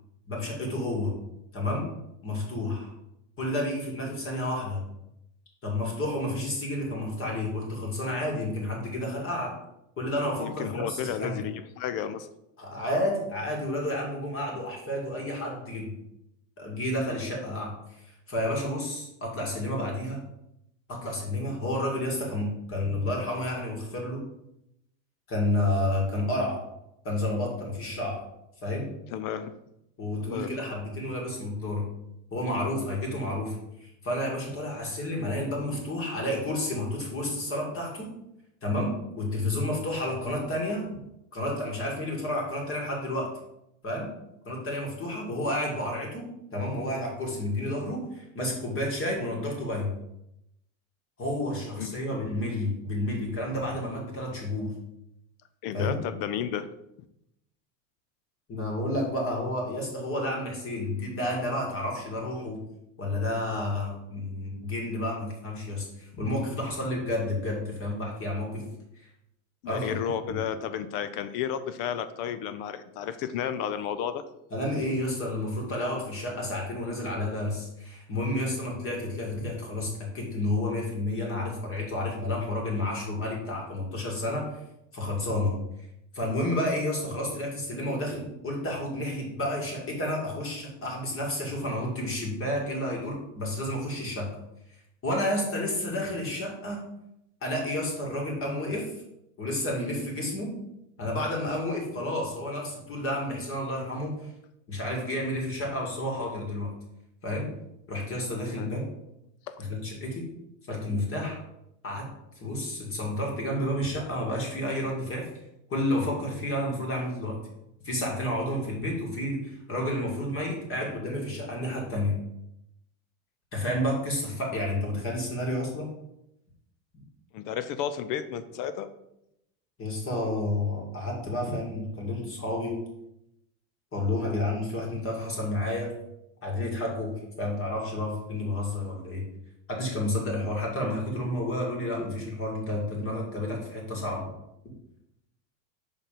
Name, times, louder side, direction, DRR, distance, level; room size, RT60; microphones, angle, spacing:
voice 1, 0.3-1.1 1.5-2.9 3.4-4.8 5.6-9.6 10.0-11.4 12.6-16.0 16.6-17.8 18.3-20.2 20.9-24.3 25.3-26.6 27.0-28.2 28.6-28.9 30.0-31.9 32.3-38.1 38.6-40.9 41.3-43.3 43.8-44.1 44.4-49.9 51.2-54.7 55.7-56.0 58.5-62.6 63.0-68.7 69.7-69.9 70.3-70.4 74.5-84.5 84.9-85.6 86.1-94.3 95.0-96.8 97.4-98.9 99.4-100.5 101.0-104.3 104.7-106.7 107.2-107.5 107.9-108.8 109.6-110.3 110.7-111.4 111.8-112.1 112.4-115.3 115.7-117.4 117.8-122.2 123.5-125.9 129.8-132.8 133.9-135.9 136.4-139.2 139.7-144.3, left 1 dB, 35° left, -1 dB, 2.5 m, -30 dB
voice 2, 10.4-12.3 29.1-29.5 30.2-30.5 51.8-51.9 55.6-56.7 69.6-74.2 108.6-108.7 109.5-109.6 127.3-128.9, left 9 dB, 55° left, 12 dB, 0.7 m, -32 dB
5.3 x 3.9 x 5.8 m, 0.82 s
supercardioid pair, 115°, 40 cm